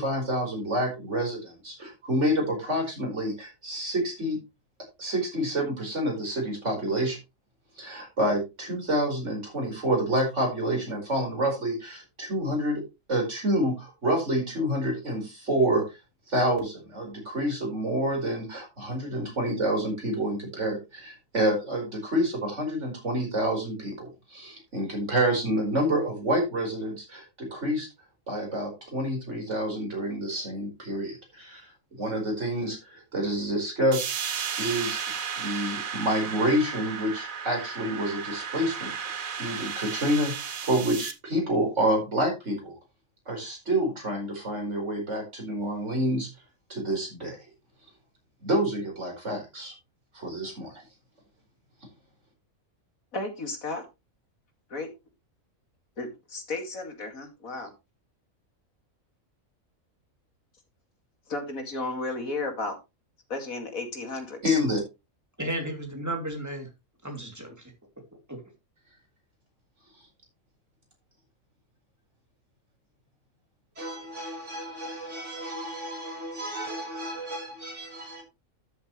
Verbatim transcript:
five thousand black residents who made up approximately sixty, sixty-seven percent of the city's population. By two thousand twenty-four, the black population had fallen roughly two hundred uh, to roughly two hundred four thousand, a decrease of more than one hundred twenty thousand people in compare, uh, a decrease of one hundred twenty thousand people. In comparison, the number of white residents decreased by about twenty-three thousand during the same period. One of the things that is discussed is the migration, which actually was a displacement due to Katrina, for which people, or black people, are still trying to find their way back to New Orleans to this day. Those are your Black Facts for this morning. Thank you, Scott. Great. State senator, huh? Wow. Something that you don't really hear about, especially in the eighteen hundreds. In the And he was the numbers man. I'm just joking.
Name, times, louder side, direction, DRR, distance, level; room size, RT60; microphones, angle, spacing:
voice 1, 0.0-4.4 5.0-7.2 7.8-12.8 13.1-15.8 16.3-27.9 28.3-34.1 34.6-35.0 35.4-42.7 43.3-46.3 46.7-47.4 48.4-49.7 50.1-50.8 64.4-64.8 73.8-78.2, right 1 dB, 60° right, 1 dB, 5.0 m, -28 dB
sound 1, 33.9-41.1, right 7 dB, 80° right, 1.5 m, -34 dB
voice 2, 53.1-53.8 54.7-54.9 56.0-57.7 61.3-62.8 63.3-64.6, left 2 dB, 90° left, 5 dB, 2.7 m, -33 dB
voice 3, 65.4-66.7 67.0-67.7 68.3-68.4, right 1 dB, 10° right, 3 dB, 2.9 m, -33 dB
12.5 x 7.7 x 3.2 m, 0.25 s
omnidirectional pair, 1.4 m